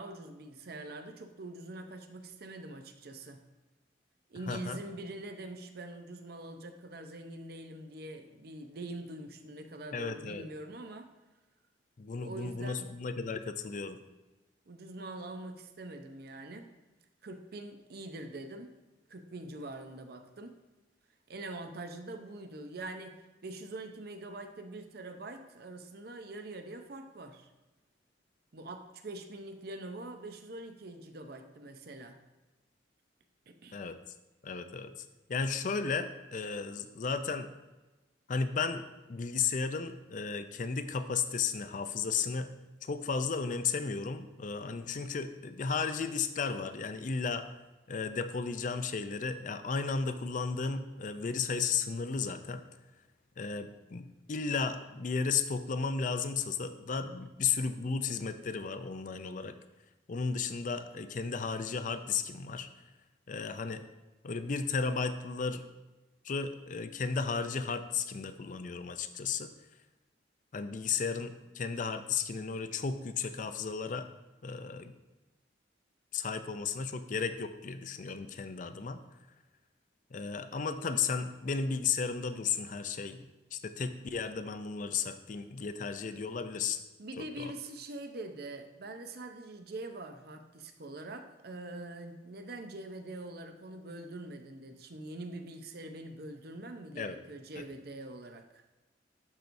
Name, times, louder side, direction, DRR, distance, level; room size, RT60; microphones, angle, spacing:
voice 1, 0.0-3.4 4.3-11.1 12.1-12.9 14.7-16.7 17.2-18.8 19.1-20.6 21.3-27.5 28.5-32.2 33.5-33.8 87.0-98.6, right 2 dB, 60° right, 6 dB, 0.6 m, -44 dB
voice 2, 4.5-4.8 9.9-10.5 12.0-14.0 33.7-34.0 34.4-37.5 38.3-38.8 39.1-42.5 42.8-47.5 47.9-52.6 53.4-59.5 60.1-62.7 63.3-63.8 64.2-65.6 66.2-69.5 70.5-74.1 74.4-74.9 76.1-79.0 80.1-86.8 87.2-87.5 97.0-97.2 97.5-97.6, left 5 dB, 45° left, 10 dB, 0.5 m, -34 dB
12.0 x 4.5 x 2.6 m, 1.1 s
head